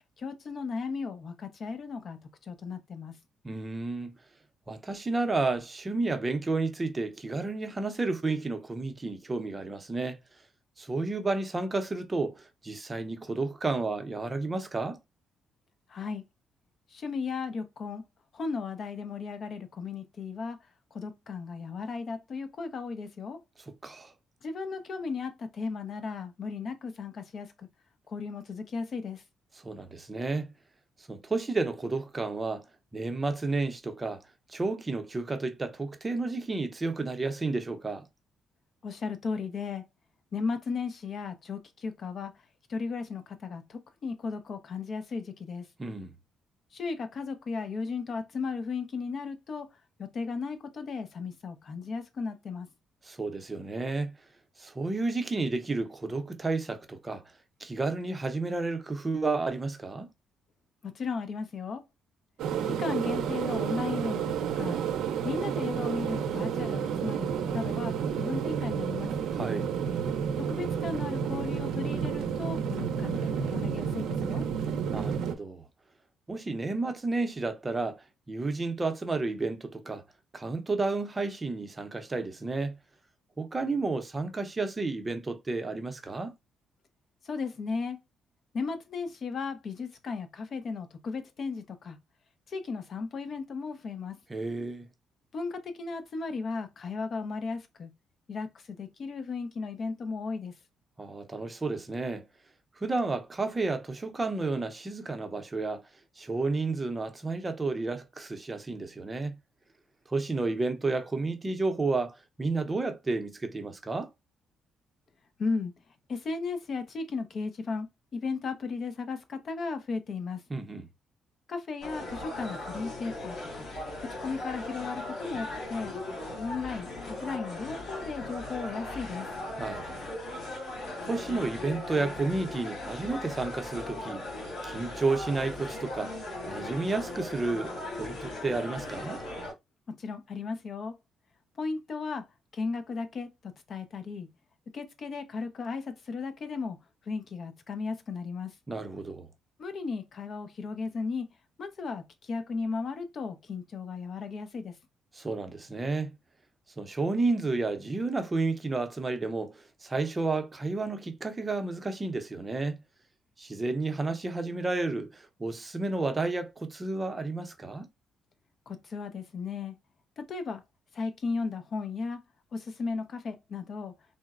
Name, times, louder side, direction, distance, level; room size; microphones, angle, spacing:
voice 1, 0.2-3.2 15.9-16.2 16.9-18.1 18.3-23.4 24.4-27.7 28.1-29.2 38.8-39.8 40.3-42.3 42.7-45.7 46.7-52.7 60.8-61.8 62.7-64.8 65.2-69.2 70.4-74.4 87.2-88.0 88.5-92.0 92.5-94.2 95.3-97.9 98.3-100.6 115.4-115.7 116.1-120.4 121.5-123.7 124.0-125.9 126.4-129.3 139.9-141.0 141.6-142.3 142.5-144.3 144.7-146.8 147.0-148.6 149.6-151.3 151.6-154.8 168.7-169.8 170.2-170.6 170.9-172.2 172.5-173.9, left 4 dB, 55° left, 0.6 m, -35 dB
voice 2, 3.4-4.1 4.7-10.2 10.8-15.0 23.8-24.1 29.6-30.5 31.1-32.6 32.9-34.2 34.5-38.1 45.8-46.1 53.0-54.1 54.6-57.2 57.6-60.1 69.3-69.7 74.9-75.7 76.3-80.0 80.3-82.8 83.4-86.3 94.3-94.9 101.0-102.3 102.8-105.9 106.2-109.4 110.1-114.1 120.5-120.9 129.6-130.2 131.0-134.2 134.6-136.1 136.4-139.2 148.7-149.3 155.1-156.1 156.8-162.8 163.4-167.9, right 3 dB, 25° right, 0.6 m, -31 dB
sound 1, 62.4-75.4, right 7 dB, 80° right, 0.5 m, -30 dB
sound 2, 121.8-139.5, left 1 dB, 70° left, 2.1 m, -38 dB
3.7 x 2.0 x 2.4 m
cardioid pair, 90°, 0 cm